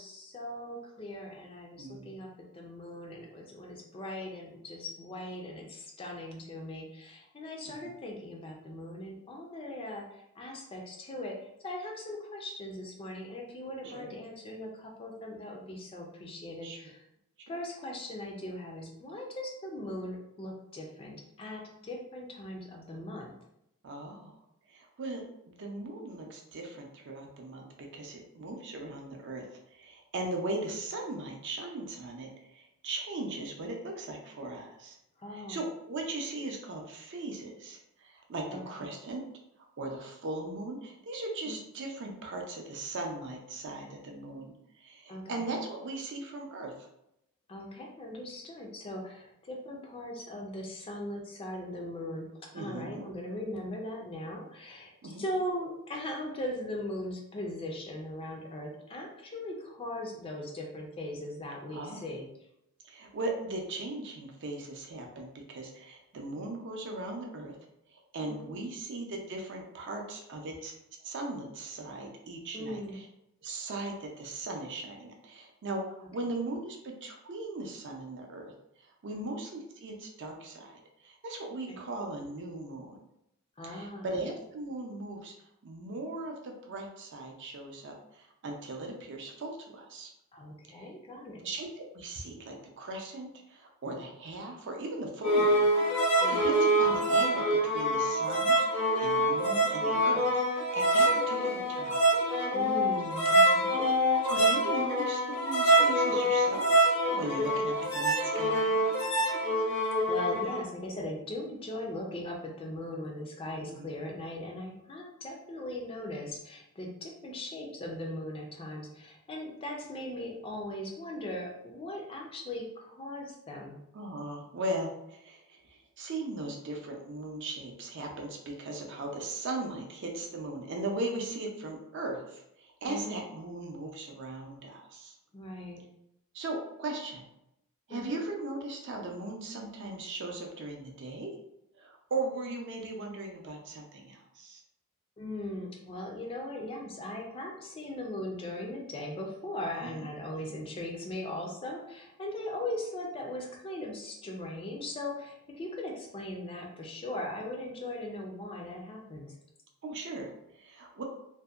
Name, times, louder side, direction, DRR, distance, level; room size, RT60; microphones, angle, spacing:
voice 1, 0.0-17.0 17.5-23.3 35.2-35.6 38.5-38.9 41.5-41.6 45.1-45.5 47.5-52.3 52.5-62.3 68.2-68.5 72.5-73.0 79.1-79.3 81.7-81.8 83.6-84.2 90.3-91.4 96.2-96.4 102.5-103.7 109.7-123.8 132.9-133.2 135.3-135.8 137.9-138.2 145.2-159.3, left 1 dB, 25° left, 0 dB, 0.3 m, -39 dB
voice 2, 1.8-2.1 7.7-7.8 13.8-14.2 16.6-16.8 23.8-24.3 24.7-27.6 27.9-29.4 29.7-35.0 35.3-39.2 39.8-46.9 52.5-53.1 55.0-55.2 61.7-62.0 62.8-67.6 67.9-70.7 71.0-73.1 73.4-78.5 78.8-83.0 83.6-85.3 85.6-90.1 90.7-90.9 91.4-95.7 96.4-100.3 100.7-102.0 104.2-108.8 113.6-114.0 123.9-135.2 136.3-137.3 137.9-141.3 141.8-144.6 149.8-150.1 159.8-160.3 160.5-161.0, right 2 dB, 55° right, 1 dB, 0.4 m, -38 dB
sound 1, 95.2-110.6, right 1 dB, 80° left, 0.7 m, -26 dB
2.6 x 2.1 x 2.3 m, 0.82 s
head